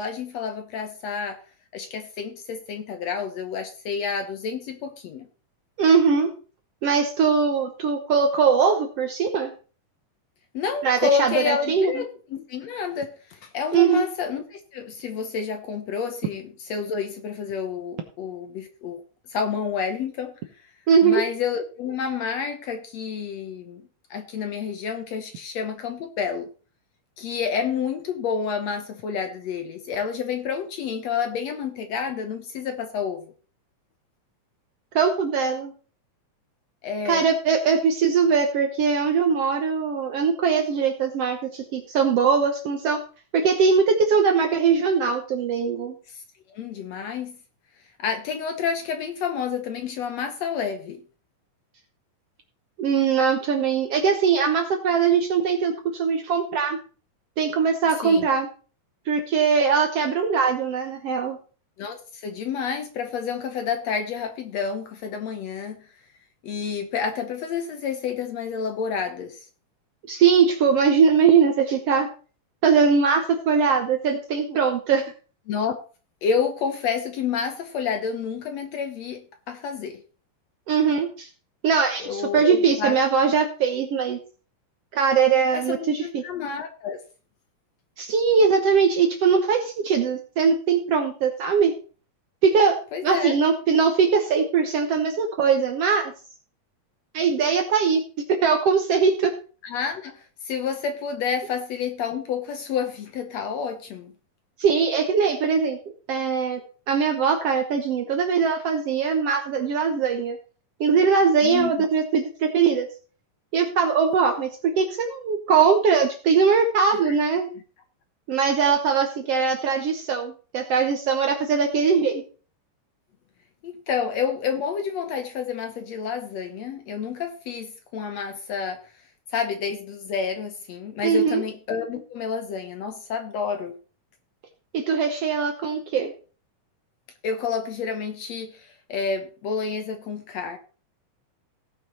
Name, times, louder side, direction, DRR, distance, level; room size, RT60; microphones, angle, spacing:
voice 1, 0.0-1.4 1.7-5.3 10.5-19.0 19.3-20.3 21.0-23.8 24.1-26.5 27.2-33.2 36.8-37.2 46.1-46.2 46.5-47.4 48.0-51.0 58.0-58.3 61.8-65.8 66.4-69.4 75.5-75.8 76.2-80.0 82.0-83.0 85.5-87.0 92.9-93.4 99.6-104.1 111.4-111.7 117.1-117.2 123.6-128.8 129.3-133.8 137.2-140.6, left 6 dB, 65° left, 7 dB, 1.9 m, -29 dB
voice 2, 5.8-6.3 6.8-9.5 10.8-12.0 13.7-14.1 20.9-21.2 35.0-35.7 37.1-43.0 43.3-46.0 52.8-56.8 57.4-58.5 59.1-61.4 70.1-72.1 72.6-75.1 80.7-81.3 81.6-84.2 84.9-86.2 88.0-91.7 92.4-92.8 93.0-96.1 97.1-98.0 98.3-99.3 104.6-105.8 106.1-106.6 106.9-110.4 110.8-112.9 113.5-117.5 118.3-122.2 131.0-131.4 134.7-136.1, right 6 dB, 65° right, 5 dB, 1.7 m, -21 dB
17.5 x 5.9 x 4.3 m, 0.37 s
omnidirectional pair, 3.8 m